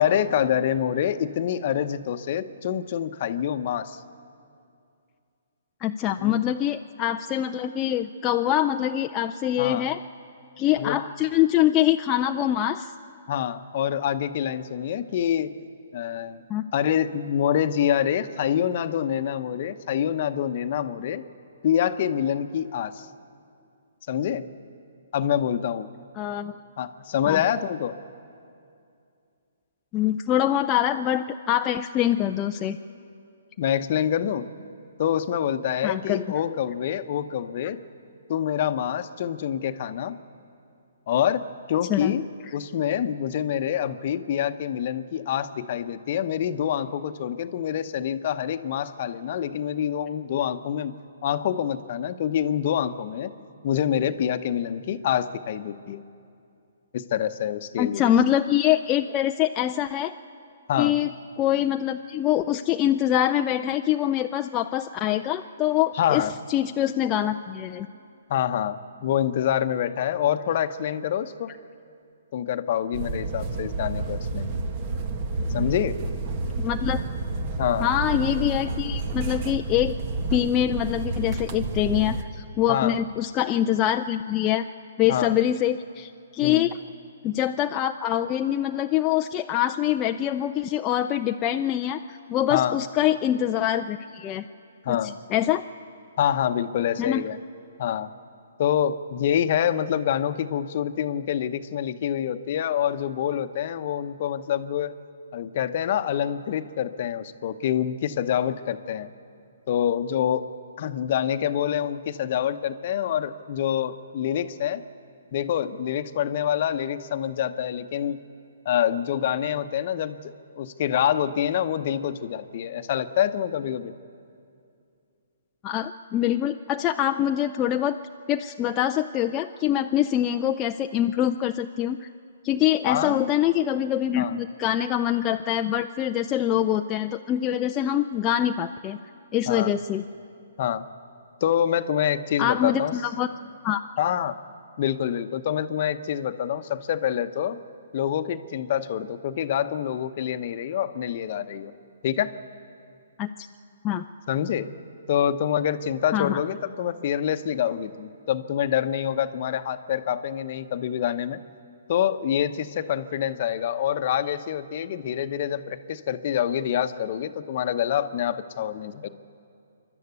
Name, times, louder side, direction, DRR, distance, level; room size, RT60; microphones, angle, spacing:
voice 1, 0.0-4.0 6.2-6.4 9.6-9.9 10.8-11.0 13.3-15.5 15.9-16.4 16.7-21.2 21.6-23.1 24.1-24.5 25.1-25.9 26.8-27.9 33.6-34.5 35.0-37.8 38.3-40.2 41.1-41.4 41.7-50.9 51.2-53.3 53.6-56.0 56.9-58.1 60.7-60.9 65.9-66.3 68.3-71.5 72.3-74.5 75.5-76.0 77.6-77.9 82.7-83.0 85.1-85.3 86.4-86.7 92.5-92.8 94.8-95.2 96.2-97.4 97.8-98.1 98.6-104.9 105.3-109.1 109.7-110.5 110.8-114.8 115.3-118.2 118.6-123.9 132.8-133.3 134.2-134.3 139.5-139.7 140.6-140.9 141.4-142.9 144.0-144.3 144.8-147.6 147.9-151.7 152.0-152.3 154.3-154.7 155.1-161.4 161.9-169.1, left 10 dB, 50° left, 10 dB, 0.9 m, -26 dB
voice 2, 5.8-10.0 10.6-12.9 16.5-16.6 26.2-26.5 27.3-27.4 29.9-32.8 35.8-36.2 41.9-42.2 57.8-60.1 60.8-66.2 66.5-67.9 76.6-77.0 77.8-79.9 80.3-84.7 85.0-86.8 87.2-94.4 94.9-95.6 97.0-97.2 125.6-128.0 128.3-132.1 132.4-139.0 139.3-140.0 142.4-143.3 143.6-143.8 153.2-153.3 153.8-154.0 156.1-156.4, left 11 dB, 25° left, 5 dB, 0.5 m, -24 dB
sound 1, 72.9-82.2, right 3 dB, 40° right, 1.5 m, -30 dB
28.0 x 12.0 x 8.3 m, 2.5 s
hypercardioid pair, 135°, 0 cm